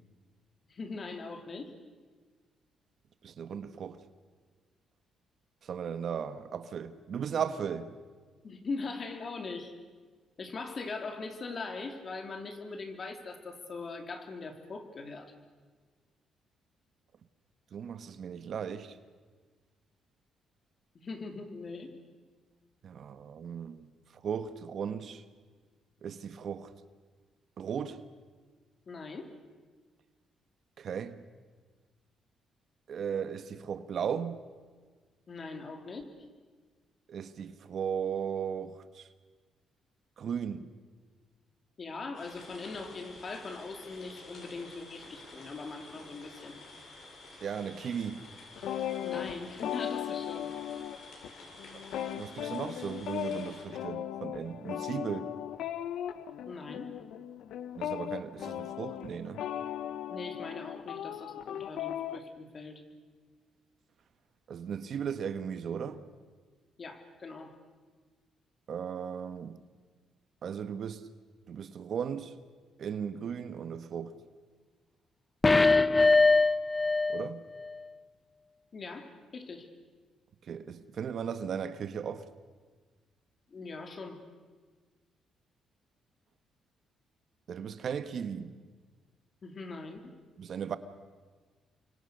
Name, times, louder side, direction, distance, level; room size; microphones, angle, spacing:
voice 1, 0.7-1.7 8.4-9.7 10.4-15.3 21.0-21.9 28.9-29.3 35.3-36.3 41.8-46.6 48.6-48.7 49.0-50.5 56.5-56.9 60.1-62.8 66.8-67.6 78.7-79.7 83.5-84.2 89.4-90.2, left 3 dB, 45° left, 3.6 m, -41 dB
voice 2, 3.2-4.0 5.6-7.9 17.7-19.0 22.8-23.9 24.2-25.2 26.0-26.7 27.6-28.0 30.8-31.2 32.9-34.4 37.1-39.1 40.2-40.7 47.4-48.2 52.2-55.3 57.7-59.4 64.5-66.0 68.7-69.6 70.4-71.0 71.5-72.3 72.8-74.2 77.1-77.4 80.5-82.3 87.5-88.5 90.4-90.8, right 7 dB, 60° right, 1.4 m, -36 dB
sound 1, 42.1-53.6, left 2 dB, 60° left, 7.4 m, -50 dB
sound 2, 48.6-51.3 51.6-62.2, left 10 dB, 80° left, 1.1 m, -37 dB
sound 3, 75.4-77.3 77.6-77.7, left 3 dB, 20° left, 0.7 m, -22 dB
29.0 x 25.0 x 6.7 m
cardioid pair, 90°, 0 cm